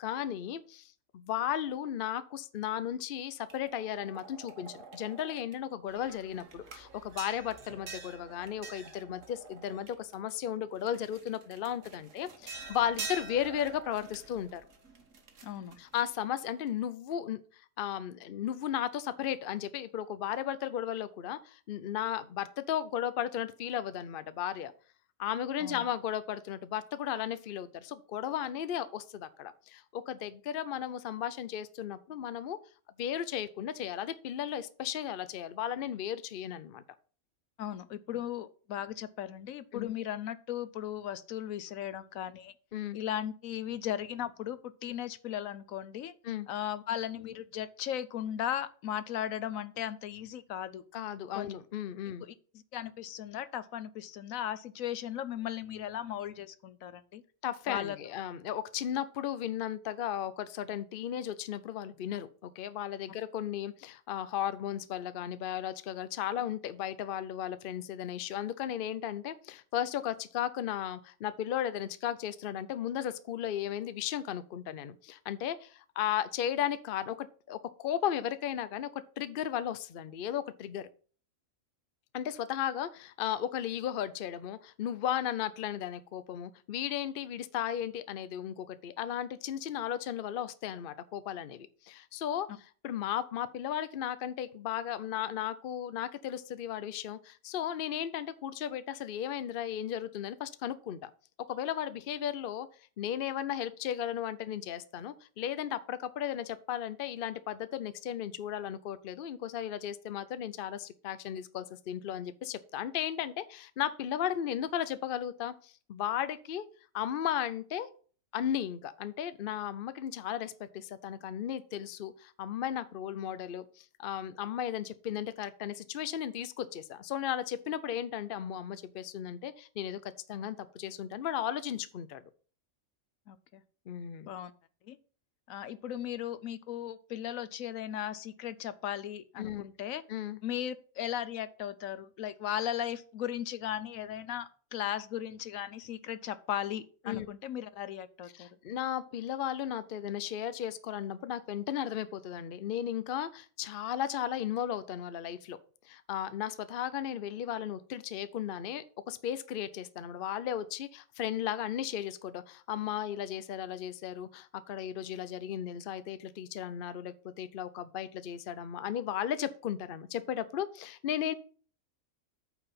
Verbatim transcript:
కానీ వాళ్ళు నాకు స్ నా నుంచి సెపరేట్ అయ్యారని మాత్రం చూపించరు. జనరల్‌గా ఏంటంటే ఒక గొడవలు జరిగినప్పుడు, ఒక భార్యాభర్తల మధ్య గొడవ గాని, ఒక ఇద్దరి మధ్య స్ ఇద్దరి మధ్య ఒక సమస్య ఉండి గొడవలు జరుగుతున్నప్పుడు ఎలా ఉంటదంటే, వాళ్ళిద్దరు వేరు వేరుగా ప్రవర్తిస్తూ ఉంటారు. అవును. ఆ సమస్య అంటే నువ్వు న్ ఆహ్, నువ్వు నాతో సెపరేట్ అని చెప్పి ఇప్పుడు ఒక భార్యాభర్తల గొడవల్లో కూడా న్ నా భర్తతో గొడవ పడుతున్నట్టు ఫీల్ అవ్వదన్నమాట భార్య. ఆమె గురించి అవును. ఆమె గొడవ పడుతున్నట్టు భర్త కూడా అలానే ఫీల్ అవుతారు. సో, గొడవ అనేది వస్తదక్కడ. ఒక దగ్గర మనము సంభాషణ చేస్తున్నప్పుడు మనము వేరు చేయకుండా చేయాలి. అదే పిల్లల్లో ఎస్పెషల్లీ అలా చేయాలి. వాళ్ళని నేను వేరు చేయనన్నమాట. అవును. ఇప్పుడు బాగా చెప్పారండి. ఇప్పుడు హ్మ్. మీరన్నట్టు ఇప్పుడు వస్తువులు విసిరేయడం కానీ, హ్మ్. ఇలాంటివి జరిగినప్పుడు ఇప్పుడు టీనేజ్ పిల్లలనుకోండి హ్మ్. ఆహ్, వాళ్ళని మీరు జడ్జ్ చేయకుండా మాట్లాడడం అంటే అంత ఈజీ కాదు. కాదు. కొంచెం అవును. హ్మ్. హ్మ్. మీకు ఈజీ అనిపిస్తుందా? టఫ్ అనిపిస్తుందా? ఆ సిట్యుయేషన్‌లో మిమ్మల్ని మీరెలా మౌల్డ్ చేసుకుంటారండి టఫే అండి. వాళ్ళతో? ఆహ్, ఒక చిన్నప్పుడు విన్నంతగా ఒక సర్టెన్ టీనేజ్ వచ్చినప్పుడు వాళ్ళు వినరు. ఓకే. వాళ్ళ దగ్గర కొన్ని ఆహ్, హార్మోన్స్ వల్ల గాని, బయోలాజికల్‌గా చాలా ఉంటాయి. బయట వాళ్ళు, వాళ్ళ ఫ్రెండ్స్ ఏదైనా ఇష్యూ. అందుకని నేనేంటంటే ఫస్ట్ ఒక చికాకు నా నా పిల్లోడు ఏదైనా చికాకు చేస్తున్నాడంటే ముందసలు స్కూల్‌లో ఏమైంది విషయం కనుక్కుంటా నేను. అంటే ఆహ్, చేయడానికి కారణం ఒక ఒక కోపం ఎవరికైనా గాని ఒక ట్రిగ్గర్ వల్ల వస్తదండి. ఏదో ఒక ట్రిగ్గర్. అంటే స్వతహాగా ఆహ్, ఒకళ్ళ ఇగో హర్ట్ చేయడము, నువ్వా నన్ను అట్లనేదనే కోపము, వీడేంటి వీడి స్థాయి ఏంటి అనేది ఇంకొకటి. అలాంటి చిన్న చిన్న ఆలోచనల వల్ల వస్తాయన్నమాట కోపాలనేవి. సో, ఆ! ఇప్పుడు మా మా పిల్లవాడికి నాకంటే బాగా నా నాకు నాకే తెలుస్తది వాడి విషయం. సో, నేనేంటంటే కూర్చోబెట్టి అసలు ఏమైందిరా? ఏం జరుగుతుందని ఫస్ట్ కనుక్కుంటా. ఒకవేళ వాడి బిహేవియర్‌లో నేనేమన్నా హెల్ప్ చేయగలను అంటే నేను చేస్తాను. లేదంటే అప్పటికప్పుడు ఏదైనా చెప్పాలంటే ఇలాంటి పద్ధతులు నెక్స్ట్ టైమ్ నేను చూడాలనుకోవట్లేదు. ఇంకోసారి ఇలా చేస్తే మాత్రం నేను చాలా స్ట్రిక్ట్ యాక్షన్ తీసుకోవాల్సొస్తది ఇంట్లో అని చెప్పేసి చెప్తా. అంటే ఏంటంటే నా పిల్లవాడికి నేనెందుకలా చెప్పగలుగుతా? వాడికి అమ్మ అంటే అన్నీ ఇంక. అంటే నా అమ్మకి నేను చాలా రెస్పెక్ట్ ఇస్తా. తనకన్నీ తెలుసు. అమ్మే నాకు రోల్ మోడలు. ఆహ్, అమ్మ ఏదైనా చెప్పిందంటే కరెక్ట్ అనే సిట్యుయేషన్ నేను తీసుకొచ్చేసా. సో, నేనలా చెప్పినప్పుడు ఏంటంటే, అమ్మో! అమ్మ చెప్పేస్తుందంటే నేనేదో ఖచ్చితంగా తప్పు చేసుంటాను వాడు ఆలోచించుకుంటాడు. ఓకే. హ్మ్. బావుందండి. ఆహ్, ఇప్పుడు మీరు మీకు పిల్లలొచ్చి ఏదైనా సీక్రెట్ చెప్పాలి హ్మ్. అనుకుంటే, హ్మ్. మీరు ఎలా రియాక్ట్ అవుతారు? లైక్ వాళ్ళ లైఫ్ గురించి గాని, ఏదైనా క్లాస్ గురించి గాని సీక్రెట్ చెప్పాలి హ్మ్. అనుకుంటే మీరెలా రియాక్ట్ అవుతారు? నా పిల్లవాళ్ళు నాతో ఏదైనా షేర్ చేసుకోవాలన్నప్పుడు నాకు వెంటనే అర్థమైపోతదండి. నేనింకా చాలా చాలా ఇన్వాల్వ్ అవుతాను వాళ్ళ లైఫ్‌లో. ఆహ్, నా స్వతహాగా నేను వెళ్లి వాళ్ళని ఒత్తిడి చేయకుండానే ఒక స్పేస్ క్రియేట్ చేస్తానన్నమాట. వాళ్ళే వచ్చి ఫ్రెండ్‌లాగా అన్నీ షేర్ చేసుకోవటం. అమ్మ ఇలా చేశారు, అలా చేశారు. అక్కడ ఈరోజు ఇలా జరిగింది తెలుసా? అయితే ఇట్లా టీచర్ అన్నారు. లేకపోతే ఇట్లా ఒక అబ్బాయి ఇట్లా చేశాడమ్మా అని వాళ్ళే చెప్పుకుంటారన్నమాట. చెప్పేటప్పుడు నేనే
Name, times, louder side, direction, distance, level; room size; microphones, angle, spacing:
voice 1, 0.0-14.6 15.8-24.7 25.2-32.6 33.0-36.8 39.7-39.9 42.7-43.0 46.2-46.5 50.9-52.2 57.4-80.9 82.1-92.5 92.8-101.1 101.5-102.7 103.0-116.6 116.9-117.9 118.3-130.0 130.3-132.2 133.9-134.3 139.4-139.6 140.1-140.4 147.1-147.3 148.4-155.6 155.8-171.3, left 10 dB, 55° left, 0.7 m, -35 dB
sound 1, 3.5-5.5 5.9-10.3 10.7-16.7, right 4 dB, 65° right, 1.7 m, -46 dB
voice 2, 15.4-15.8 25.6-25.9 37.6-42.5 42.9-46.1 46.5-50.8 51.3-51.5 52.2-57.2 57.7-58.0 133.3-133.6 134.3-134.5 134.8-135.0 135.5-140.0 140.4-148.5, left 11 dB, 80° left, 1.0 m, -37 dB
8.7 x 4.8 x 5.7 m
omnidirectional pair, 1.4 m